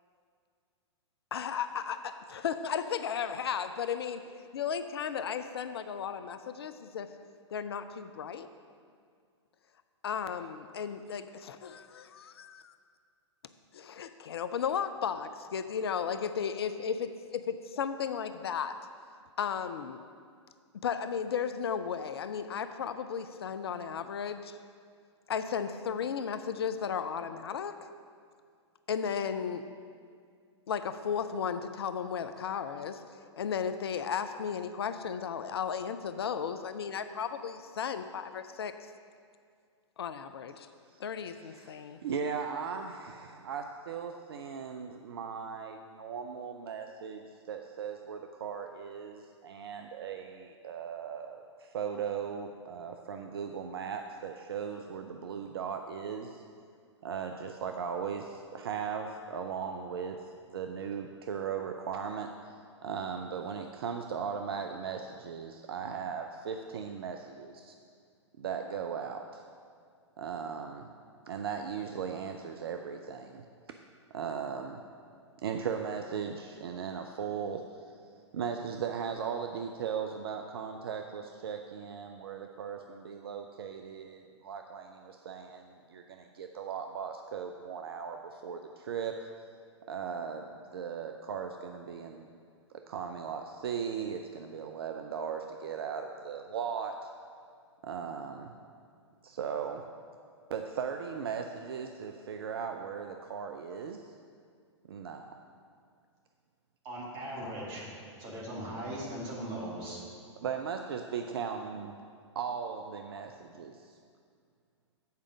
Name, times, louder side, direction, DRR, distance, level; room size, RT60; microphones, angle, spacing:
voice 1, 1.3-7.1 7.5-8.5 10.0-11.7 12.1-12.5 13.7-18.7 19.4-20.0 20.8-24.6 25.3-27.9 28.9-29.7 30.7-38.8 40.0-40.7 41.0-42.0, left 7 dB, 55° left, 10 dB, 0.4 m, -34 dB
voice 2, 41.4-56.4 57.0-62.3 62.8-67.7 68.4-69.4 70.2-70.9 71.3-73.8 74.1-74.8 75.4-77.9 78.3-89.2 89.9-92.3 92.7-97.1 97.8-98.5 99.2-99.8 100.5-104.1 104.9-105.3 110.4-111.9 112.3-114.0, right 7 dB, 55° right, 5 dB, 0.5 m, -38 dB
voice 3, 106.8-107.9 108.2-110.0, right 1 dB, 30° right, -4 dB, 2.1 m, -39 dB
8.1 x 4.9 x 6.4 m, 2.2 s
figure-of-eight pair, 110°, 15 cm